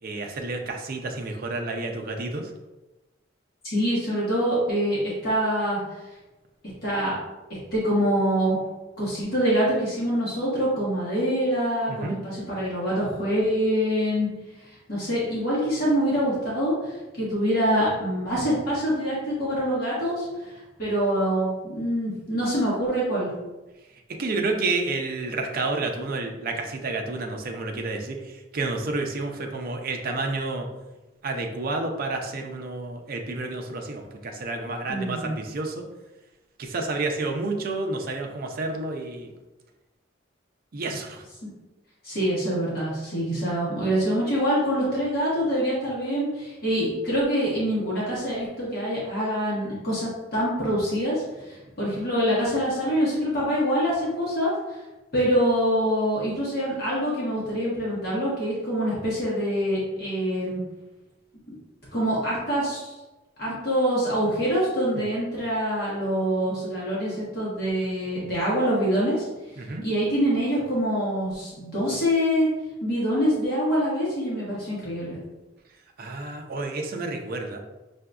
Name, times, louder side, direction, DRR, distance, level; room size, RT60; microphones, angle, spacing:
voice 1, 0.0-2.5 11.9-12.2 24.2-30.7 31.2-35.9 36.6-39.3 40.7-41.2 69.6-69.8 76.0-77.6, right 3 dB, 50° right, 3 dB, 0.5 m, -30 dB
voice 2, 3.7-5.8 6.8-7.1 7.5-8.6 9.0-14.3 14.9-20.5 20.8-23.3 34.9-35.3 41.4-41.5 42.0-54.5 55.1-60.6 61.5-61.6 61.9-62.8 63.4-69.3 69.8-72.5 72.8-75.2, equal, 55° left, -7 dB, 1.3 m, -25 dB
5.7 x 2.6 x 2.3 m, 1.1 s
head